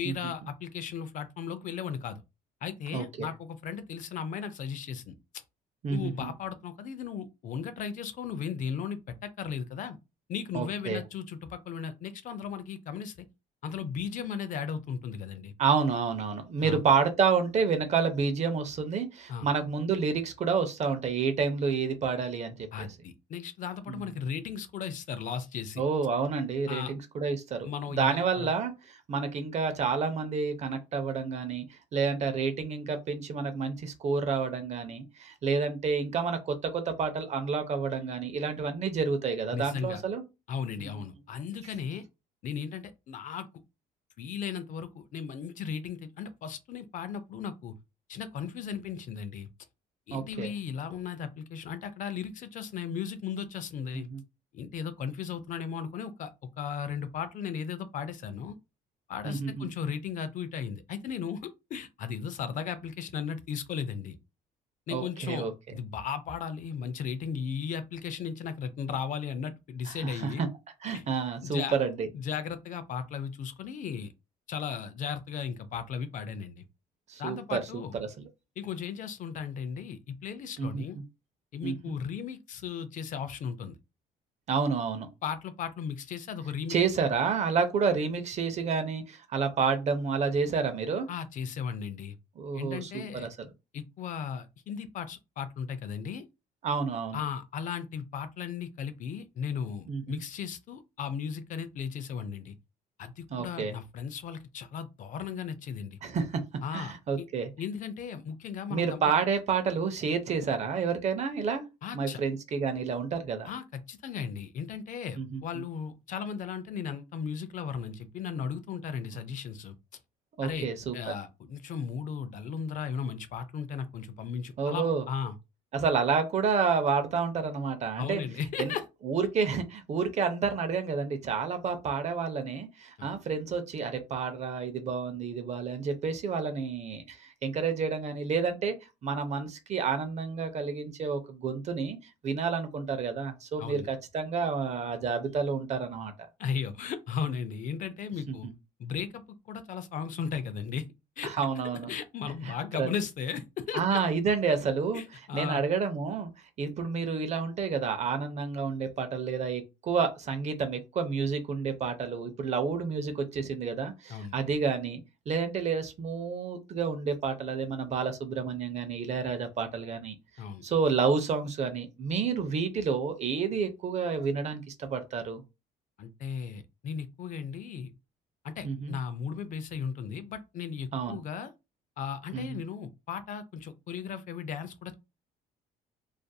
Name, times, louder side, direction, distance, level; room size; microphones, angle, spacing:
voice 1, 0.0-2.2 2.6-5.1 5.9-10.0 10.3-13.3 13.6-15.5 16.6-16.8 19.3-19.5 22.7-25.8 26.7-26.9 27.6-28.5 39.5-40.0 40.5-42.0 42.4-43.5 44.2-47.7 48.1-49.5 50.1-54.1 54.5-56.3 56.6-58.6 59.1-64.2 64.9-65.5 65.7-70.4 70.9-71.0 71.4-71.7 72.1-74.1 74.5-76.6 77.2-78.0 78.6-81.0 81.5-83.8 85.2-86.8 91.1-92.2 92.5-93.3 93.7-96.2 97.1-102.6 103.0-106.0 106.6-107.2 107.6-109.1 111.8-112.2 113.4-119.7 120.4-120.7 120.9-125.3 128.0-128.8 133.0-133.2 143.6-143.9 146.4-148.5 148.8-150.9 151.2-151.3 151.9-154.0 154.9-155.6 164.1-164.4 170.4-170.6 176.0-177.9 178.4-181.5 182.0-184.9, left 7 dB, 50° left, 0.4 m, -36 dB
voice 2, 2.9-3.3 5.8-6.3 10.5-11.0 15.6-22.9 23.9-24.1 25.8-28.7 29.1-40.2 40.8-41.0 50.1-50.5 53.9-54.2 59.2-59.7 64.9-65.5 69.9-70.5 70.8-72.1 77.1-78.1 80.6-80.8 81.6-81.9 84.5-85.1 86.7-91.1 92.4-93.3 96.6-97.2 99.9-100.2 103.3-103.8 106.0-106.4 106.7-107.5 108.7-111.6 111.9-113.5 115.2-115.4 120.4-121.0 124.6-125.0 125.7-128.2 128.6-128.7 129.0-138.8 139.0-142.0 142.2-146.1 148.3-148.5 151.2-151.9 152.5-152.9 153.7-155.0 155.3-156.3 156.6-170.2 170.6-175.4 178.6-179.0 180.9-181.2 182.3-182.6, right 5 dB, 40° right, 0.5 m, -29 dB
2.6 x 2.4 x 2.2 m
cardioid pair, 110°, 17 cm